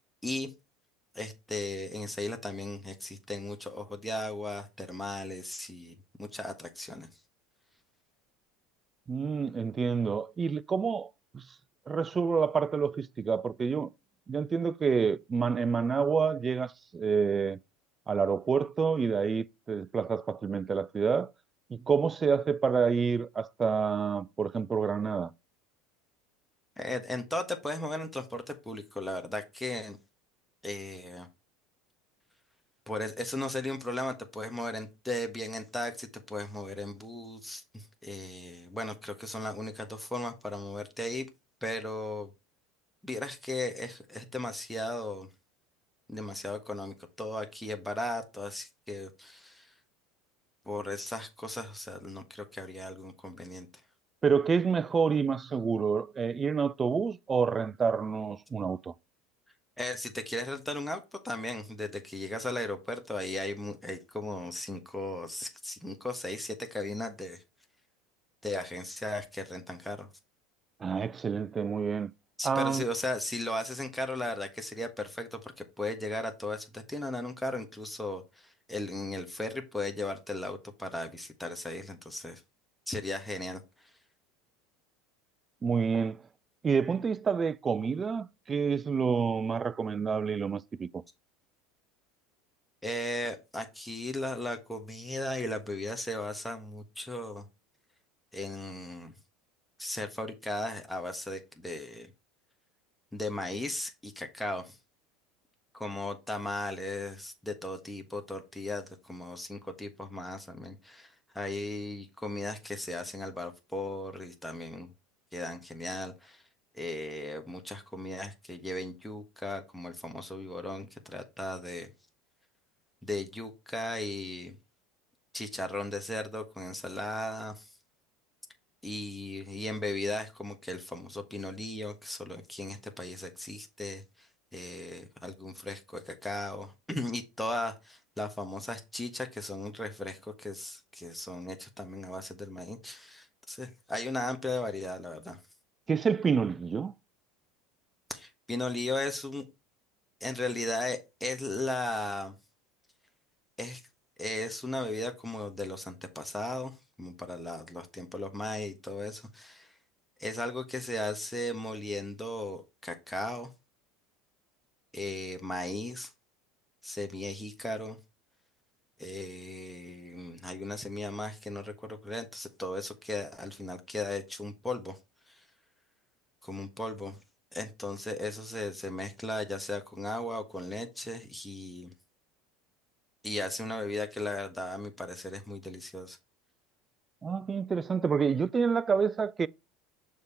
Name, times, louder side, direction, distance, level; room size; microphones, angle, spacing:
voice 1, 1.1-7.1 26.8-30.0 30.6-31.3 32.9-41.3 41.6-42.3 43.0-45.3 46.1-49.7 50.7-53.7 59.8-67.4 68.4-70.1 72.4-82.4 82.9-83.6 92.8-97.4 98.3-99.1 99.8-102.1 103.1-104.8 105.7-114.9 115.3-116.4 116.7-121.9 123.0-124.5 125.3-127.7 128.8-134.3 134.5-145.4 148.1-149.4 150.2-152.3 153.6-153.8 154.2-159.7 160.2-163.5 164.9-166.1 166.8-168.0 169.0-175.0 175.3-175.4 176.4-177.2 177.5-181.9 183.2-186.2, left 1 dB, 5° left, 1.3 m, -37 dB
voice 2, 9.1-11.5 11.9-13.9 14.3-17.6 18.1-21.3 21.7-25.3 54.2-58.9 70.8-72.1 72.4-72.8 85.6-86.2 86.6-91.0 145.9-146.9 187.2-189.5, right 6 dB, 25° right, 0.4 m, -28 dB
6.5 x 3.6 x 4.3 m
supercardioid pair, 100°, 0 cm